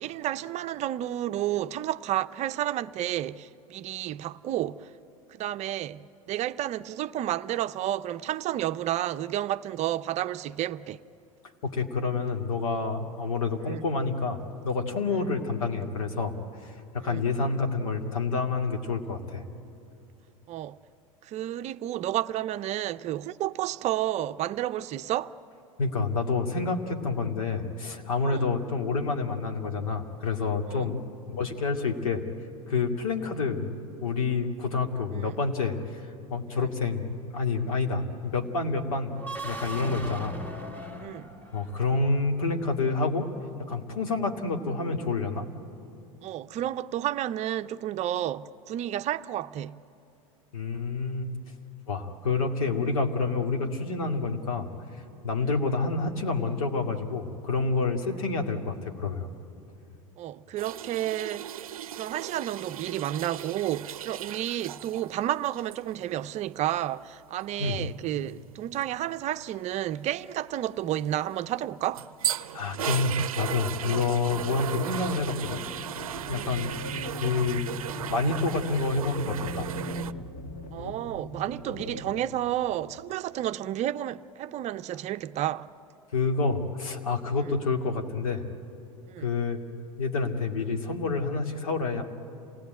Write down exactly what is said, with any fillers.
일 인당 십만 원 정도로 참석할 사람한테 미리 받고, 그 다음에 내가 일단은 구글 폼 만들어서 그럼 참석 여부랑 의견 같은 거 받아볼 수 있게 해볼게. 오케이, 그러면은 너가 아무래도 꼼꼼하니까 너가 총무를 담당해. 그래서 약간 응. 예산 같은 걸 담당하는 게 좋을 것 같아. 어, 그리고 너가 그러면은 그 홍보 포스터 만들어 볼 수 있어? 그러니까 나도 생각했던 건데 아무래도 좀 오랜만에 만나는 거잖아. 그래서 어, 좀 멋있게 할 수 있게 그 플랜카드 우리 고등학교 몇 응, 번째 어, 졸업생 아니 아니다 몇 반 몇 반 약간 이런 거 있잖아. 응. 어, 그런 플랜카드 하고 약간 풍선 같은 것도 하면 좋으려나? 어, 그런 것도 하면은 조금 더 분위기가 살 것 같아. 음, 좋아. 그렇게 우리가 그러면 우리가 추진하는 거니까 남들보다 한, 한 시간 먼저 가가지고 그런 걸 세팅해야 될 것 같아, 그러면. 어, 그렇게, 그럼 한 시간 정도 미리 만나고, 그럼 우리 또 밥만 먹으면 조금 재미없으니까, 안에 음. 그 동창회 하면서 할 수 있는 게임 같은 것도 뭐 있나 한번 찾아볼까? 아, 좀, 나도 이거 뭐라고 생각을 해봤어. 약간 그 마니또 같은 거 해보는 거 같다. 어, 많이 또 미리 정해서 선물 같은 거 준비해보면, 해보면 진짜 재밌겠다. 그거, 아, 그것도 응, 좋을 것 같은데, 응. 그 얘들한테 미리 선물을 하나씩 사오라야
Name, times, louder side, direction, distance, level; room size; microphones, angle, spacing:
voice 1, 0.0-4.9 5.3-11.0 13.6-13.8 15.2-15.3 17.0-17.2 20.5-20.8 21.2-25.3 28.2-28.4 30.7-30.9 35.1-35.4 36.5-36.7 41.0-41.3 46.2-49.8 60.2-61.5 62.0-72.0 73.8-74.1 76.3-76.5 80.7-85.7 89.1-89.3, right 13 dB, 40° right, 0.6 m, -31 dB
voice 2, 11.6-16.4 16.6-19.4 25.8-31.0 31.3-32.2 32.7-39.2 39.4-40.4 41.5-43.3 43.7-45.5 50.5-51.3 51.9-54.7 55.2-59.3 67.6-67.8 72.5-75.6 76.3-76.7 77.2-77.7 78.1-79.7 86.1-88.4 89.2-92.0, left 4 dB, 80° left, 2.4 m, -28 dB
sound 1, 39.1-42.1, right 1 dB, 10° left, 1.9 m, -39 dB
sound 2, 60.6-65.1 65.4-65.8 71.6-80.1, right 10 dB, 85° right, 0.6 m, -36 dB
sound 3, 74.2-83.0, equal, 50° left, 2.8 m, -39 dB
27.5 x 17.5 x 9.2 m
hypercardioid pair, 90°, 18 cm